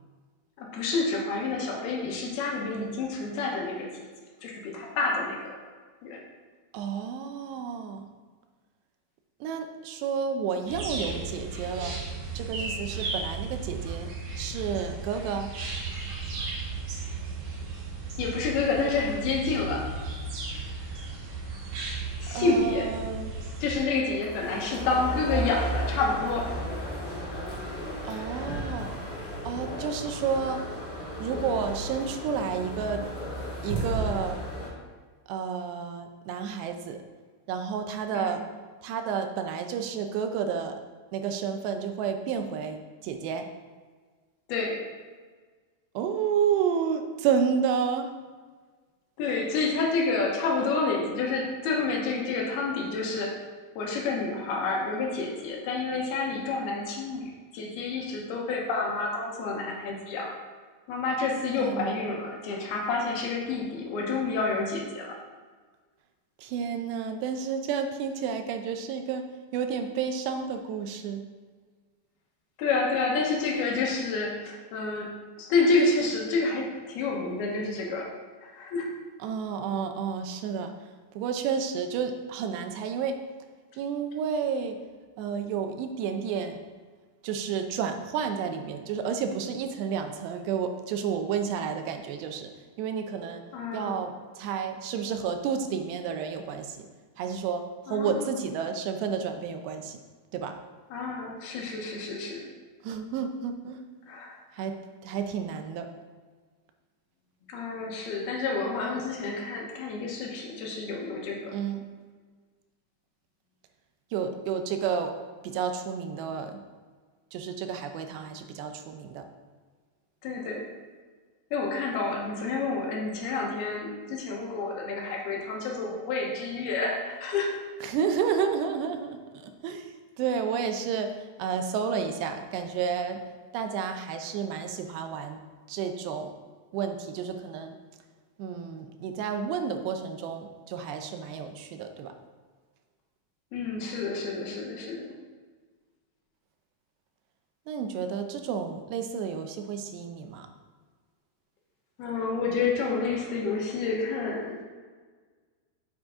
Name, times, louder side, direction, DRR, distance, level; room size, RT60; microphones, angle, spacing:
voice 1, 0.6-4.0 4.4-5.6 6.0-6.2 18.2-19.9 22.2-23.0 23.6-26.5 38.1-38.3 44.5-44.8 49.2-53.4 53.8-60.4 60.9-65.2 72.6-75.1 75.4-78.1 78.4-78.9 93.5-94.0 97.9-98.5 100.9-102.5 104.1-104.3 107.5-111.5 120.2-120.6 121.5-127.5 143.5-145.2 152.0-154.6, left 3 dB, 75° left, -1 dB, 2.9 m, -29 dB
voice 2, 6.7-8.0 9.4-12.0 12.3-15.5 22.3-23.3 28.0-28.9 29.4-30.6 31.2-33.0 33.6-34.4 35.3-37.0 37.5-38.4 38.8-40.8 41.1-43.5 45.9-48.1 50.6-50.7 61.6-62.0 66.4-69.2 69.5-71.2 79.2-80.7 81.1-83.2 83.8-84.8 85.2-86.6 87.2-92.5 92.8-93.4 93.7-96.9 97.2-100.0 100.3-100.5 102.8-103.8 104.5-104.7 105.0-105.9 111.5-111.8 114.1-115.1 115.4-116.6 117.3-119.3 127.8-133.2 133.5-135.4 135.7-136.4 136.7-137.8 138.4-142.1 147.7-150.5, right 7 dB, 85° right, 6 dB, 2.8 m, -31 dB
sound 1, 10.7-23.8, right 3 dB, 65° right, 2.2 m, -35 dB
sound 2, 23.9-34.7, right 1 dB, 30° left, 2.5 m, -34 dB
7.5 x 7.4 x 3.6 m, 1.5 s
omnidirectional pair, 4.8 m